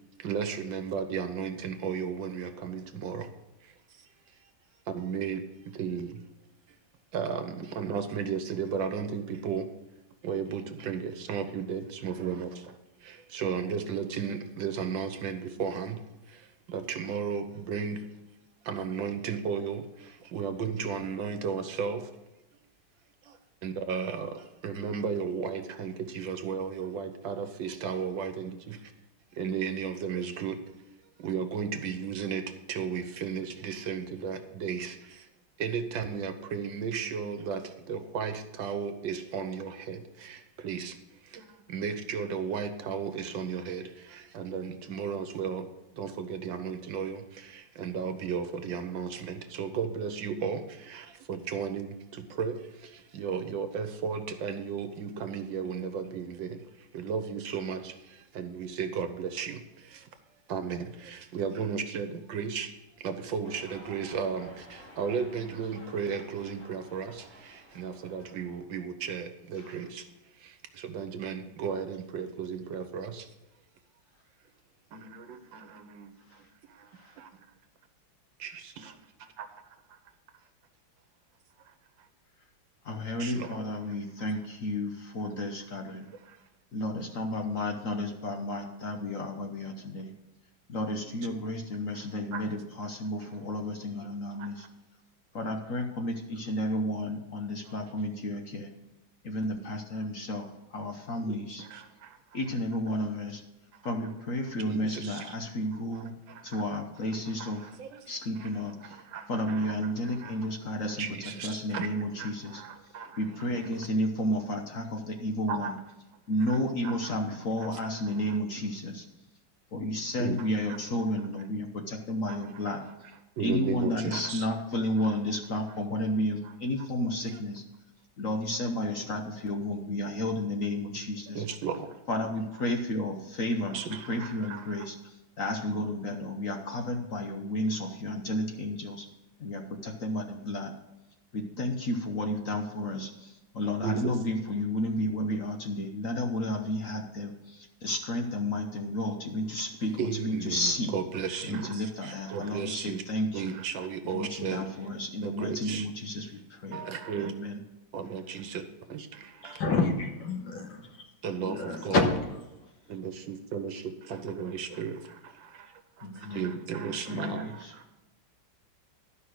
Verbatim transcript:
Let's remember the anointing oil when we are coming tomorrow. I made the um, announcement yesterday, but I don't think people were able to bring it. Some of you did, some of you were not. So I'm just letting this announcement beforehand that tomorrow bring an anointing oil. We are going to anoint ourselves. And uh, remember your white handkerchief as well, your white other face towel, white handkerchief. Any, any of them is good. We are going to be using it till we finish these seventy days. Anytime we are praying, make sure that the white towel is on your head. Please, make sure the white towel is on your head. And then tomorrow as well, don't forget the anointing oil. And that'll be all for the announcement. So God bless you all for joining to pray. Your your effort and you, you coming here will never be in vain. We love you so much. And we say God bless you. Amen. We are going to share the grace. Now before we share the grace, um, I'll let Benjamin pray a closing prayer for us. And after that, we will, we will share the grace. So Benjamin, go ahead and pray a closing prayer for us. Jesus. Our Heavenly Father, we thank you for this gathering. Lord, it's not by might, not it's by might that we are where we are today. Lord, it's to your grace and mercy that you made it possible for all of us to gather in our midst. But I pray and commit each and every one on this platform into your care. Even the pastor himself, our families, each and every one of us. But we pray for your mercy that as we go to our places of sleeping on, Father, may your angelic angels guide us and protect us in the name of Jesus. We pray against any form of attack of the evil one. No evil shall befall us in the name of Jesus. For you said we are your children, Lord. We are protected by your blood. Anyone that is not feeling well on this platform, whether it be any form of sickness, Lord, you said by your stripe of your wound, we are healed in the name of Jesus. Yes, Lord. Father, we pray for your favor. We pray for your grace. That as we go to bed, Lord, we are covered by your wings of your angelic angels, and we are protected by the blood. We thank you for what you've done for us. Oh Lord, had it not been for you, we wouldn't be where we are today. Neither would have we had the, the strength and might and will to be to speak or to be to see. God bless you. And to lift our hands. God Lord, we say thank you. Shall we all share for us? In the mighty name of Jesus we pray. Amen. Oh Lord Jesus Christ. The love of God and the sweet fellowship of the Holy Spirit. Be with us now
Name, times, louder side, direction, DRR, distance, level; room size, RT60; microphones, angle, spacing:
voice 1, 0.2-3.3 3.6-4.0 4.9-6.2 7.1-9.7 10.2-16.0 16.3-18.1 18.6-22.1 23.2-28.9 29.3-30.6 31.2-35.3 35.6-41.0 41.2-45.7 46.0-60.1 60.5-70.1 70.4-73.3 74.9-77.5 78.4-79.6 79.9-80.0 81.7-81.8 83.2-83.6 86.3-86.4 92.3-92.4 94.4-94.7 101.3-102.2 104.7-105.3 106.3-106.6 107.4-108.0 108.4-108.5 108.8-109.7 110.2-110.4 111.0-113.2 115.5-115.7 116.5-116.6 116.8-117.1 118.3-118.4 120.2-120.8 122.3-122.4 122.6-122.8 123.4-124.5 131.3-132.0 133.7-134.8 143.8-144.1 150.0-153.0 153.3-154.6 155.2-155.9 156.7-157.3 157.9-158.6 158.9-159.6 161.2-162.0 162.9-167.8, right 6 dB, 75° right, 8 dB, 1.6 m, -35 dB
sound 1, 63.4-68.6, equal, 10° left, 2.8 m, -52 dB
voice 2, 69.6-69.9 76.3-76.5 76.9-77.2 82.8-86.1 86.7-90.1 90.7-94.7 95.3-98.7 99.2-101.6 102.3-103.4 103.8-106.1 106.4-107.7 108.1-111.1 111.4-112.6 113.2-115.8 116.3-119.0 119.7-122.8 123.4-127.6 128.2-131.4 132.1-139.1 139.4-140.7 141.3-150.9 151.4-153.6 154.1-156.8 157.2-157.6 166.0-166.5 167.1-167.7, left 1 dB, 50° left, 3 dB, 1.1 m, -32 dB
voice 3, 159.4-160.8 161.4-162.4, left 3 dB, 70° left, 3 dB, 2.1 m, -28 dB
12.0 x 5.5 x 6.4 m, 1.0 s
omnidirectional pair, 2.2 m